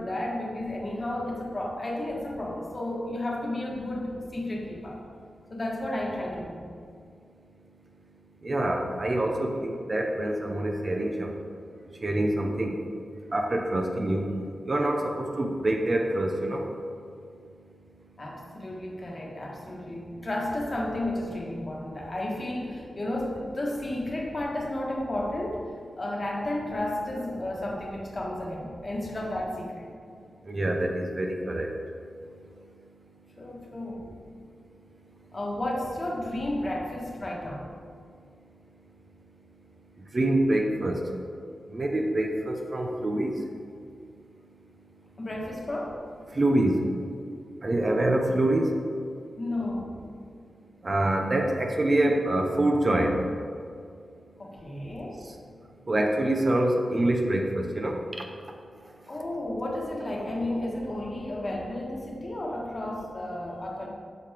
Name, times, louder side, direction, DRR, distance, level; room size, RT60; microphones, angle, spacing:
voice 1, 0.0-5.0 5.5-6.6 18.2-25.7 26.0-29.9 33.4-34.0 35.3-37.7 45.2-46.0 49.4-50.0 54.4-55.2 59.1-63.9, left 1 dB, 35° left, -2 dB, 1.3 m, -32 dB
voice 2, 8.4-11.3 12.0-12.7 13.3-14.2 14.7-16.6 30.5-31.7 40.1-41.0 41.7-43.3 46.4-46.8 47.6-48.7 50.8-53.2 55.9-58.0, right 1 dB, 40° right, 2 dB, 0.7 m, -25 dB
8.0 x 5.8 x 3.4 m, 2.3 s
wide cardioid pair, 90°, 0 cm